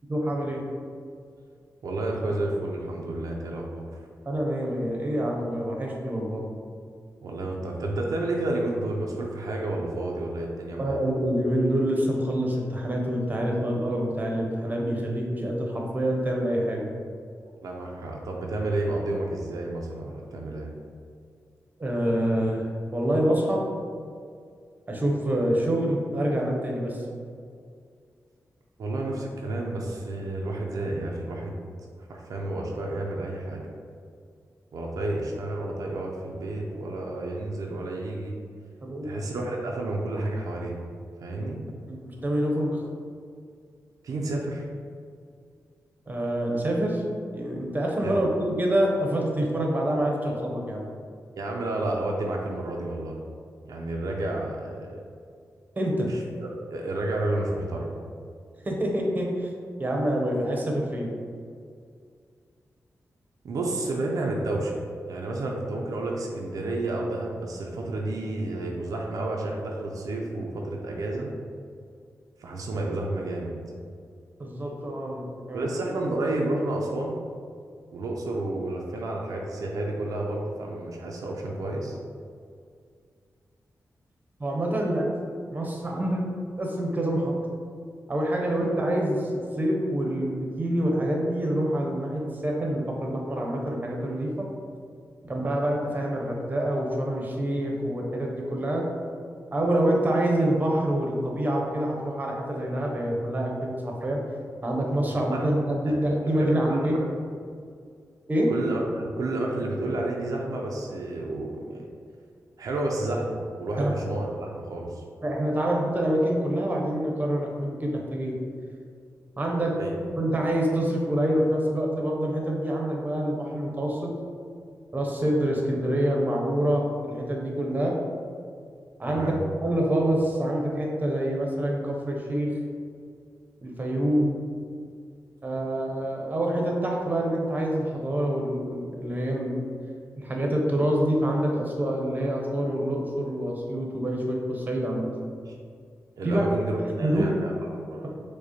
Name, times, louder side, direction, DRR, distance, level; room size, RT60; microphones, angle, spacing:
voice 1, 0.1-0.6 4.3-6.4 10.8-16.9 21.8-22.7 22.9-23.6 24.9-27.0 38.8-39.1 41.4-41.5 41.9-42.8 46.1-47.0 47.3-50.9 55.8-56.1 58.6-59.5 59.8-61.1 74.4-75.7 84.4-85.2 85.5-86.2 86.6-87.3 88.1-94.5 95.2-98.8 99.5-104.2 104.6-106.9 108.3-108.5 113.8-113.9 115.2-118.3 119.4-119.7 120.2-124.1 124.9-127.9 129.0-129.3 129.6-132.5 133.6-134.4 135.4-139.6 140.2-145.1 146.2-146.4 146.8-147.3, right 1 dB, 30° right, -1 dB, 0.6 m, -26 dB
voice 2, 1.8-4.0 7.2-11.0 17.6-20.7 28.8-31.6 32.1-33.6 34.7-38.4 39.0-40.8 41.2-41.6 44.0-44.7 48.0-48.1 51.4-53.2 53.7-55.0 56.1-57.9 63.4-64.8 65.1-71.3 72.4-73.5 75.5-77.2 77.9-82.0 105.3-105.4 105.8-105.9 106.4-106.9 108.5-111.9 112.6-115.0 119.8-119.9 129.1-129.4 145.5-145.6 146.2-148.1, right 2 dB, 80° right, -1 dB, 0.4 m, -30 dB
4.8 x 2.1 x 2.8 m, 2.2 s
cardioid pair, 80°, 6 cm